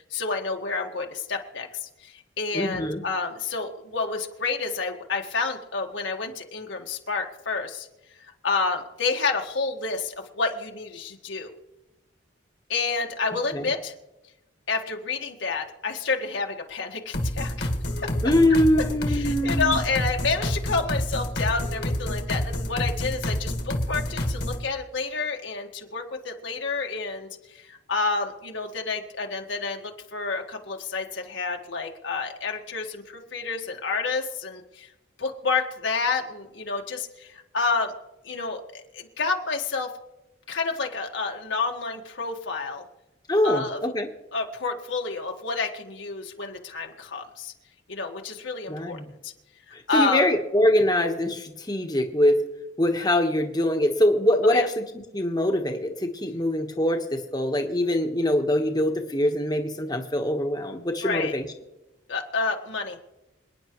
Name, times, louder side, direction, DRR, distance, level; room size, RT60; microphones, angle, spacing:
voice 1, 0.0-7.9 8.4-11.5 12.7-13.9 14.7-17.5 19.1-27.3 27.5-33.0 33.3-34.9 35.2-37.9 38.3-39.9 40.5-42.8 43.4-43.8 44.3-47.5 47.9-49.3 49.9-50.3 54.4-54.7 61.0-61.3 62.1-63.0, left 4 dB, 75° left, 2 dB, 1.6 m, -29 dB
voice 2, 2.5-3.0 13.5-13.7 18.2-19.8 43.3-44.1 48.7-49.1 49.7-52.4 52.8-54.8 55.1-61.4, left 1 dB, 20° left, 4 dB, 1.2 m, -23 dB
sound 1, 17.1-24.6, left 1 dB, 60° left, 1.6 m, -28 dB
27.0 x 9.8 x 3.1 m, 0.96 s
head